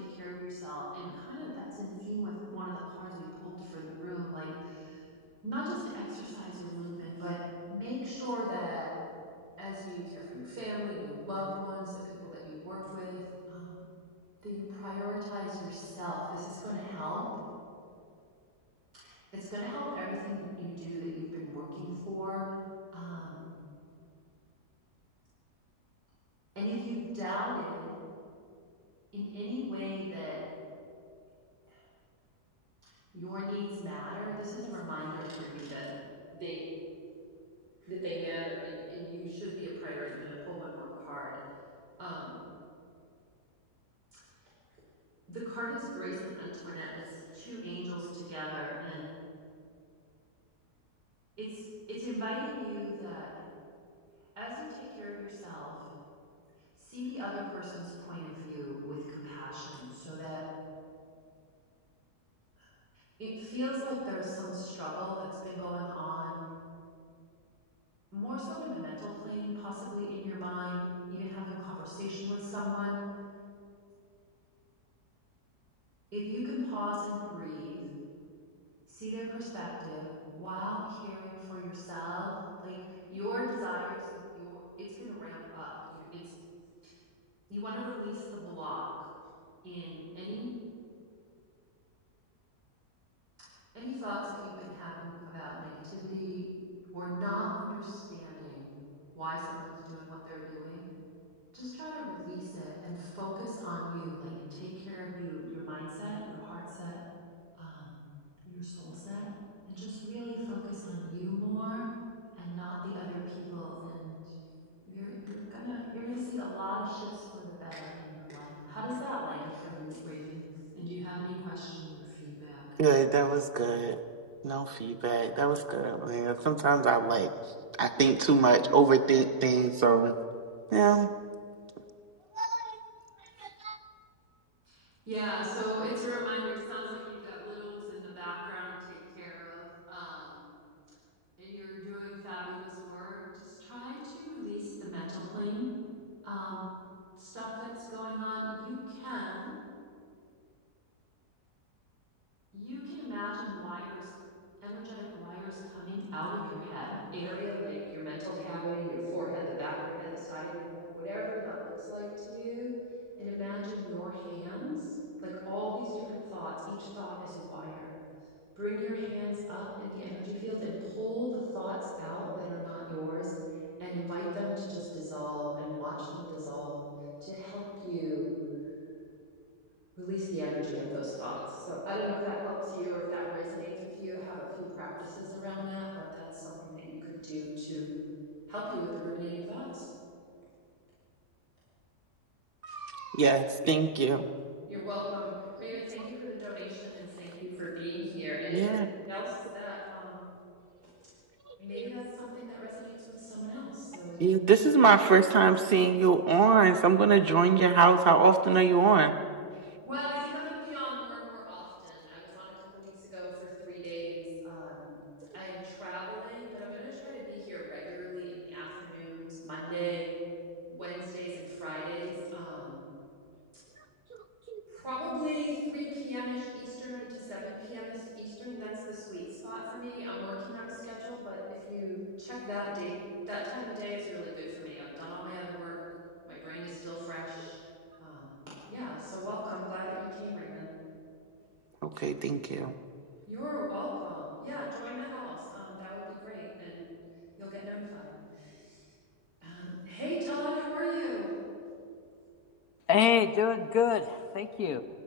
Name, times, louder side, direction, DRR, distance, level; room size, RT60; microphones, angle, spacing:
voice 1, 0.0-5.1 5.4-7.4 7.7-8.9 9.6-13.8 14.4-17.2 18.9-22.4 22.9-23.4 26.6-27.9 29.1-30.4 31.7-31.8 32.8-36.7 37.8-41.4 42.0-42.3 44.1-44.5 45.3-49.1 51.4-53.3 54.4-55.9 56.8-60.4 62.6-66.4 68.1-73.2 76.1-77.9 78.9-82.3 82.6-86.2 86.8-87.0 87.5-89.1 89.6-90.5 93.4-96.4 96.9-98.7 99.1-100.9 101.5-107.0 107.5-108.0 108.4-109.3 109.7-111.8 112.3-114.3 114.9-120.4 120.7-122.6 134.6-140.5 141.4-145.7 146.2-146.7 147.2-149.6 152.5-154.1 154.6-165.0 165.2-167.9 168.6-178.9 180.0-187.9 188.5-189.9 192.7-192.8 194.7-198.8 199.1-200.2 201.6-204.2 209.8-214.9 215.3-220.1 220.7-222.8 224.7-232.9 233.3-235.7 236.3-237.6 238.0-238.3 238.7-240.7 243.3-246.9 247.4-248.8 249.4-251.3, equal, 75° right, -6 dB, 5.7 m, -39 dB
voice 2, 122.8-124.0 124.4-127.3 127.8-130.1 130.7-131.1 132.4-132.8 133.4-133.8 192.7-194.3 198.5-198.9 201.5-201.9 204.2-209.2 224.5-224.6 242.0-242.7, right 5 dB, 55° right, 9 dB, 0.6 m, -24 dB
voice 3, 252.9-254.8, left 8 dB, 65° left, 11 dB, 1.4 m, -26 dB
27.0 x 19.0 x 5.5 m, 2.4 s
omnidirectional pair, 1.8 m